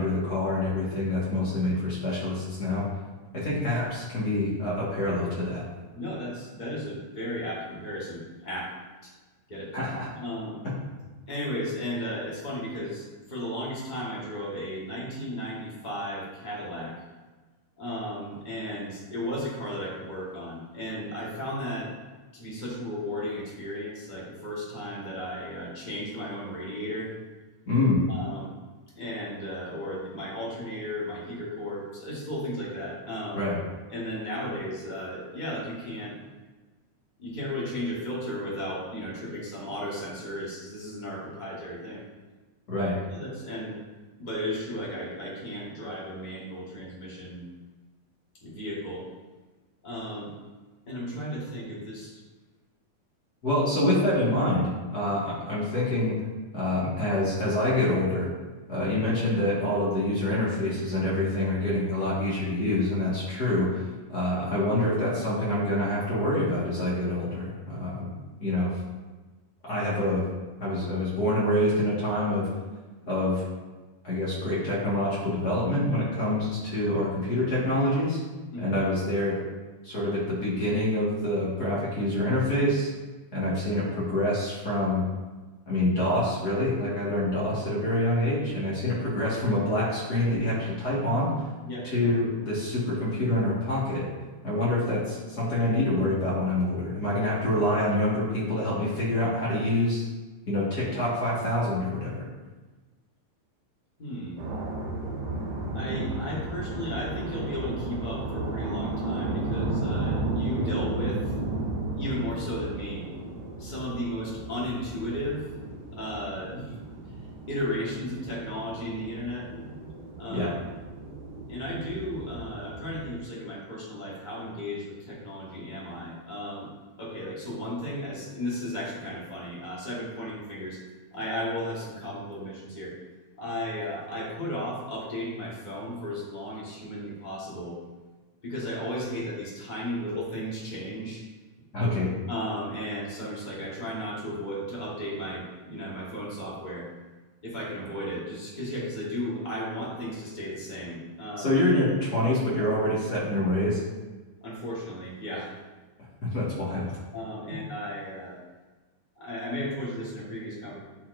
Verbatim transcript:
the car and everything that's mostly made for specialists now. I think apps can be a, a parallel to that. No, that's that is a very apt comparison. Apt, get it? um, anyways, and uh, it's funny because for the longest time I drove a nineteen ninety-five Cadillac, um, and it was a car that I could work on, and I found that to be such a rewarding experience. Like the first time that I uh, changed my own radiator, mm. um, and uh, or my alternator, my heater cord, so just little things like that. Um, right. And then nowadays, uh, yeah, like you can't you can't really change a filter without you know tripping some auto sensor. It's, this isn't our proprietary thing. Right. Yeah, that's, and but it is true. Like I, I can't drive a manual transmission vehicle. Um, and I'm trying to think of this. Well, so with that in mind, uh, I'm thinking um, as as I get older. Uh, you mentioned that all of the user interfaces and everything are getting a lot easier to use, and that's true. Uh, I wonder if that's something I'm going to have to worry about as I get older. Um, you know, I have a, I was, I was born and raised in a time of, of, I guess, great technological development when it comes to our computer technologies, and I was there sort of at the beginning of the graphic user interface, and I've seen it progress from I mean, DOS, really? Like, I learned DOS at a very young age, and I've seen it progress from a black screen that you have to type on yeah. to this supercomputer in our pocket. I wonder if that's something I need to worry about when I'm older. Am I going to have to rely on younger people to help me figure out how to use, you know, TikTok five thousand or whatever? Hmm. I, I personally, I think you'll be able to keep up for a pretty long time because uh, you dealt with, even more so than me, some of the most unintuitive Uh, iterations of technology in the internet. Um, yeah. And I do, uh, I'm trying to think just like in my personal life, how engaged with technology am I? Um, okay, like, so one thing, that's, and this is actually kind of funny, uh, so I've been pointing fingers. I, I will have some comical admissions here. I, uh, I put off updating my phone for as long as humanly possible because I always hate that these tiny little things change. Okay. Um, and so I'm just like, I try not to avoid, to update my, you know, my phone software if I can avoid it. Just because, yeah, because I do, I want things to stay the same. Um, so you're in your twenties, but you're already set in your ways? Unfortunately, yeah. That's wild. Um, and I, uh, I, I may have told you this in a previous conversation.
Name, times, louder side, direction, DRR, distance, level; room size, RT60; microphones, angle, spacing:
voice 1, 0.0-2.8 3.3-5.6 9.7-10.1 27.7-28.0 33.3-33.6 42.7-42.9 53.4-56.2 56.5-58.3 58.7-68.1 68.4-68.7 69.6-70.2 70.6-72.5 73.1-73.4 74.0-78.2 78.6-79.4 79.8-82.9 83.3-85.0 85.7-91.3 91.8-94.0 94.4-100.0 100.5-102.2 120.3-120.5 141.7-142.1 151.4-153.8 156.3-156.9, left 1 dB, 40° left, -7 dB, 1.7 m, -26 dB
voice 2, 5.9-8.7 9.0-9.1 9.5-9.7 10.2-10.6 11.3-16.9 17.8-21.9 22.3-27.1 28.1-28.5 28.9-33.5 33.9-36.3 37.2-42.0 42.8-43.8 44.2-47.4 48.4-49.1 49.8-50.3 50.9-52.2 78.5-78.7 91.6-91.9 104.0-104.4 105.7-111.3 112.0-113.1 113.6-115.4 115.9-116.8 117.0-117.2 117.5-119.5 120.2-120.6 121.5-126.7 127.0-130.8 131.1-132.9 133.4-137.8 138.4-141.2 142.3-146.9 147.4-151.5 154.4-155.5 157.1-158.4 159.1-160.8, equal, 55° left, -6 dB, 0.5 m, -35 dB
sound 1, 104.4-123.2, right 2 dB, 75° right, 3.1 m, -34 dB
10.5 x 4.3 x 2.6 m, 1.2 s
omnidirectional pair, 3.6 m